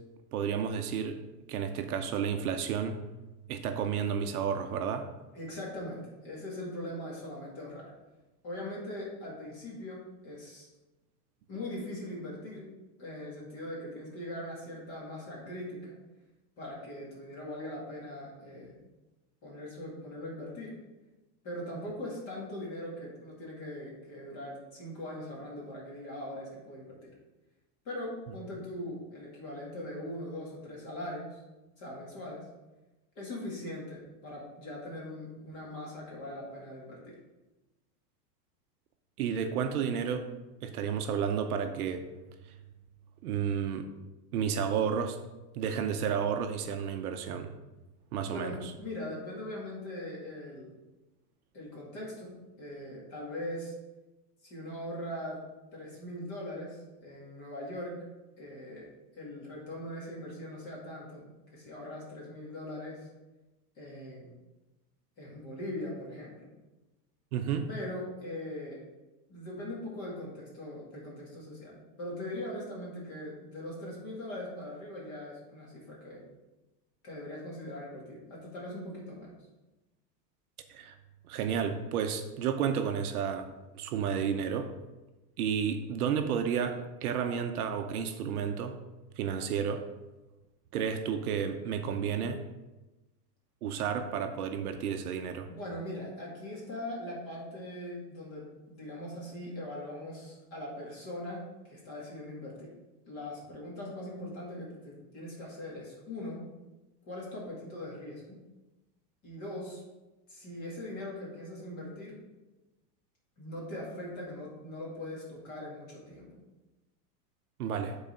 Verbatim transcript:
podríamos decir que en este caso la inflación está comiendo mis ahorros, ¿verdad? Exactamente, ese es el problema de solamente ahorrar. Obviamente al principio es muy difícil invertir, en el sentido de que tienes que llegar a una cierta masa crítica para que tu dinero valga la pena eh, ponerse- ponerlo a invertir. Pero tampoco es tanto dinero que uno tiene que, que durar cinco años ahorrando para que diga, "Ah, ahora es que puedo invertir". Pero ponte tú el equivalente de uno, dos o tres salarios, o sea, mensuales, es suficiente para ya tener un- una masa que vale la pena de invertir. ¿Y de cuánto dinero estaríamos hablando para que mm, mis ahorros dejen de ser ahorros y sean una inversión? Más o Bueno, menos. mira, depende obviamente el, el contexto. Eh, tal vez si uno ahorra tres mil dólares en Nueva York, eh, el retorno de esa inversión no sea tanto que si ahorras tres mil dólares en, en Bolivia, por ejemplo. Ujú. Pero eh, depende un poco del contexto, del contexto social. Pero te diría honestamente que de los tres mil dólares para arriba ya es una cifra que, que deberías considerar invertir, hasta tal vez un poquito menos. Genial, pues yo cuento con esa suma de dinero. ¿Y dónde podría, qué herramienta o qué instrumento financiero crees tú que me conviene usar para poder invertir ese dinero? Bueno, mira, aquí está la parte donde, digamos así, evaluamos a la persona que está decidiendo invertir. Las preguntas más importantes que te, te tienes que hacer es, uno, ¿cuál es tu apetito de riesgo? Y dos, si ese dinero que piensas invertir no te afecta, que no, no lo puedes tocar en mucho tiempo. Vale.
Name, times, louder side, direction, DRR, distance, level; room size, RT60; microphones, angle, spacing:
voice 1, 0.3-1.2 1.5-3.0 3.5-5.1 39.2-40.2 40.6-42.1 43.2-43.9 44.3-45.2 45.5-47.5 48.1-48.7 67.3-67.7 80.7-80.9 81.3-83.4 83.7-84.7 85.4-88.8 89.2-89.8 90.7-92.4 93.6-95.5 117.6-118.0, right 7 dB, 60° right, 6 dB, 0.7 m, -31 dB
voice 2, 5.3-7.9 8.4-10.7 11.5-12.7 13.0-16.0 16.6-18.8 19.4-20.7 21.4-27.1 27.8-31.4 31.8-32.5 33.2-37.1 48.3-50.7 51.5-53.7 54.4-55.4 55.7-58.0 58.4-58.8 59.1-61.3 61.5-63.1 63.8-64.3 65.2-66.5 67.7-68.8 69.3-76.2 77.0-79.3 95.5-102.7 103.1-106.4 107.1-108.4 109.2-109.8 110.3-112.2 113.4-116.4, left 1 dB, 25° left, -4 dB, 2.2 m, -41 dB
7.7 x 4.1 x 5.2 m, 1.1 s
supercardioid pair, 175°, 49 cm